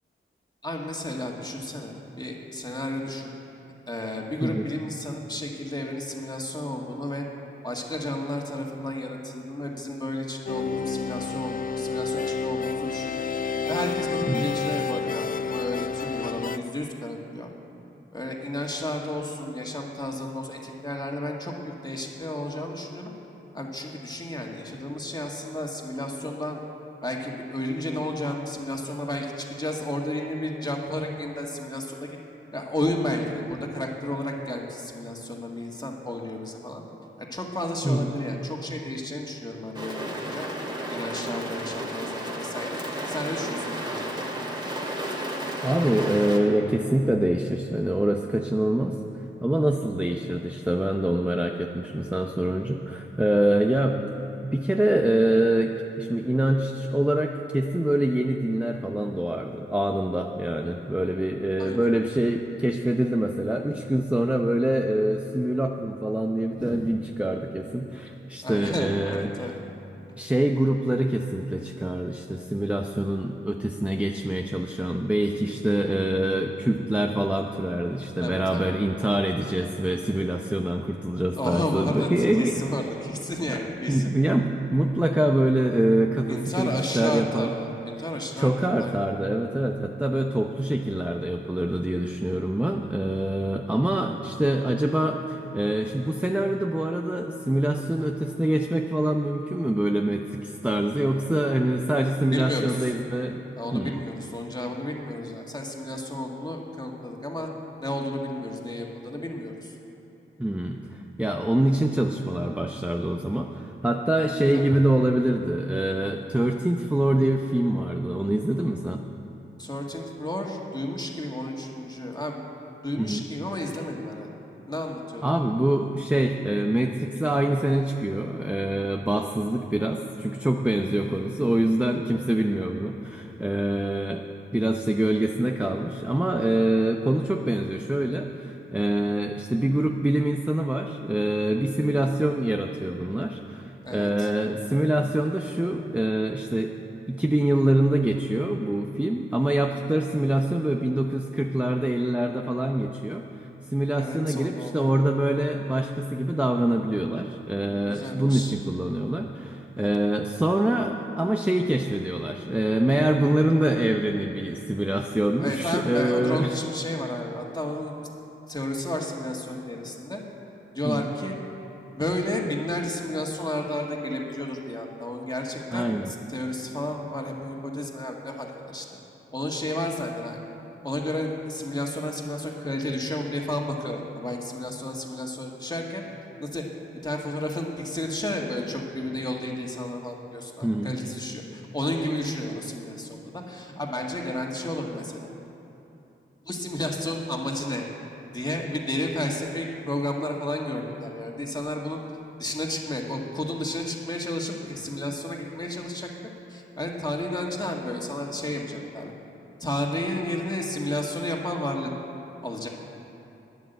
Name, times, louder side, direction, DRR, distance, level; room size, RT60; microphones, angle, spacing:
voice 1, 0.6-3.3 3.9-7.3 7.6-13.1 13.7-17.5 18.1-23.1 23.5-26.6 27.0-32.1 32.5-36.8 37.2-40.5 40.9-42.8 43.1-44.0 61.6-61.9 66.6-67.0 68.4-69.5 78.2-78.7 81.4-82.1 82.4-84.1 86.3-88.9 102.2-102.9 103.6-107.5 107.8-109.8 114.5-114.7 119.6-122.4 122.8-124.3 124.7-125.4 131.0-131.1 143.8-144.3 154.0-154.9 157.9-158.5 159.8-159.9 162.9-163.1 165.4-167.9 168.5-170.2 170.7-171.3 172.0-178.9 179.3-180.5 180.8-186.0 186.4-186.6 187.0-195.3 196.4-197.9 198.3-202.0 202.4-206.1 206.5-209.1 209.6-211.9 212.4-212.7, left 1 dB, 20° left, 0 dB, 2.0 m, -32 dB
sound 1, 10.5-16.6, left 5 dB, 45° left, 0.4 m, -29 dB
voice 2, 37.8-38.2 45.6-49.0 49.4-54.0 54.4-69.6 70.2-82.7 83.5-83.6 83.9-87.5 88.4-103.4 103.7-104.0 110.4-119.0 123.0-123.3 125.2-134.2 134.5-146.7 147.1-166.5 170.8-171.1 175.7-176.1 190.6-191.0, right 1 dB, 5° right, 2 dB, 0.7 m, -25 dB
sound 2, 39.7-46.4, right 1 dB, 20° right, 2.3 m, -33 dB
12.0 x 10.0 x 8.1 m, 3.0 s
cardioid pair, 60°, 21 cm